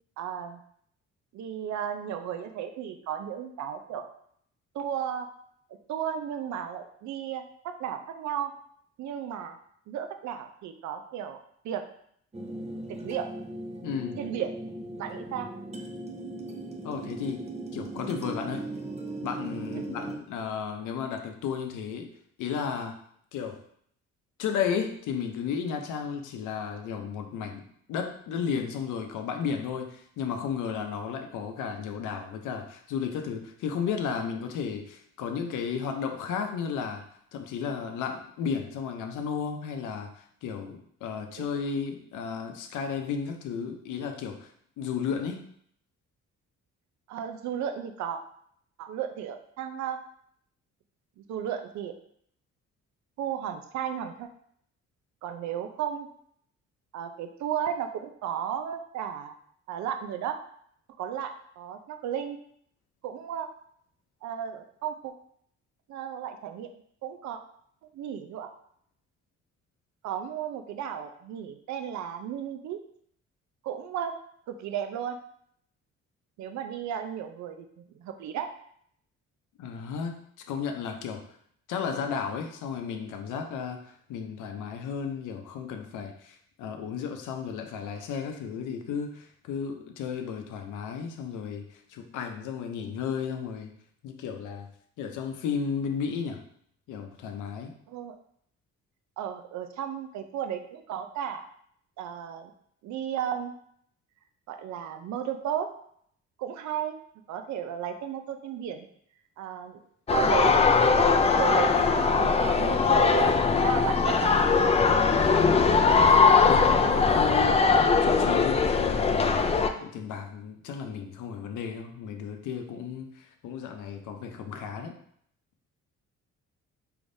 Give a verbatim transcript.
Ờ, đi, ơ, nhiều người như thế thì có những cái, kiểu, tour tour nhưng mà lại đi các đảo khác nhau, nhưng mà giữa các đảo thì có, kiểu, tiệc tiệc rượu trên Ừm. biển, bạn nghĩ sao? Ồ, thế thì, kiểu, quá tuyệt vời bạn ơi. Bạn bạn, ờ, nếu mà đặt được tour như thế ý là, kiểu, trước đây ấy, thì mình cứ nghĩ Nha Trang chỉ là, kiểu, một mảnh đất đất liền xong rồi có bãi biển thôi, nhưng mà không ngờ là nó lại có cả nhiều đảo với cả du lịch các thứ. Thì không biết là mình có thể có những cái hoạt động khác như là thậm chí là lặn biển xong rồi ngắm san hô không? Hay là, kiểu, ờ, chơi, ờ, skydiving các thứ, ý là, kiểu, dù lượn ấy? Ờ, dù lượn thì có, dù lượn thì ở sang, ơ dù lượn thì khu Hòn Xanh, Hòn Th còn nếu không, ờ, cái tour ấy nó cũng có cả, à, lặn rồi đó, có lặn, có snorkeling cũng, ơ, ờ, phong phú, ơ, loại trải nghiệm, cũng có nghỉ nữa. Có mua một cái đảo nghỉ tên là Mini Beach, cũng, ơ, cực kỳ đẹp luôn. Nếu mà đi, a, nhiều người thì hợp lý đấy. À ha, công nhận là, kiểu, chắc là ra đảo ấy, xong rồi mình cảm giác, a, mình thoải mái hơn, kiểu, không cần phải, ờ, uống rượu xong rồi lại phải lái xe các thứ thì cứ cứ chơi bời thoải mái, xong rồi chụp ảnh, xong rồi nghỉ ngơi, xong rồi như kiểu là như ở trong phim bên Mỹ nhỉ? Kiểu, thoải mái. Ờ. Ở ở trong cái tour đấy cũng có cả, ờ, đi, ơ, gọi là, motorboat, cũng hay, có thể là lái xe mô tô trên biển. Ờ, nếu mà nhiều người thì sẽ có thể đi bộ, ơ, bạn biết đi bộ ở Chill, chill thôi. Tiền bạc chắc là mình không phải vấn đề đâu, mấy đứa kia cũng cũng dạo này có vẻ khấm khá đấy.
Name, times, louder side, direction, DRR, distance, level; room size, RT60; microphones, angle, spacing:
voice 1, 0.2-0.6 1.3-4.0 4.7-5.3 5.9-7.4 7.8-8.5 9.0-9.6 9.9-11.4 11.6-11.8 12.9-13.3 14.2-14.5 15.0-15.5 19.7-19.8 41.4-41.5 47.1-48.2 48.8-50.0 51.2-51.9 53.2-54.3 55.2-56.1 56.9-59.3 59.7-60.4 61.0-62.4 63.0-63.5 64.2-65.1 65.9-66.7 67.0-67.4 67.9-68.5 70.0-72.8 73.6-74.1 74.5-75.2 76.4-77.7 77.9-78.5 97.9-98.1 99.2-101.5 102.0-102.5 102.8-103.5 104.5-105.7 106.4-106.9 107.3-108.9 109.4-109.8 110.1-110.7 111.0-114.8 115.1-115.5, right 9 dB, 70° right, 7 dB, 0.5 m, -34 dB
sound 1, 12.3-20.2, right 2 dB, 20° right, 0.7 m, -38 dB
voice 2, 13.8-14.2 16.8-17.4 17.7-18.6 19.2-22.1 22.4-23.0 23.3-23.6 24.4-27.6 27.9-37.0 37.3-44.5 44.8-45.4 79.6-80.2 80.5-81.2 81.7-93.7 94.0-94.7 95.0-96.4 96.9-97.7 116.4-117.7 118.0-119.4 119.7-125.0, left 6 dB, 80° left, 5 dB, 0.7 m, -33 dB
sound 2, 110.1-119.7, left 5 dB, 20° left, 0.3 m, -21 dB
4.8 x 3.4 x 2.6 m, 0.66 s
cardioid pair, 90°, 30 cm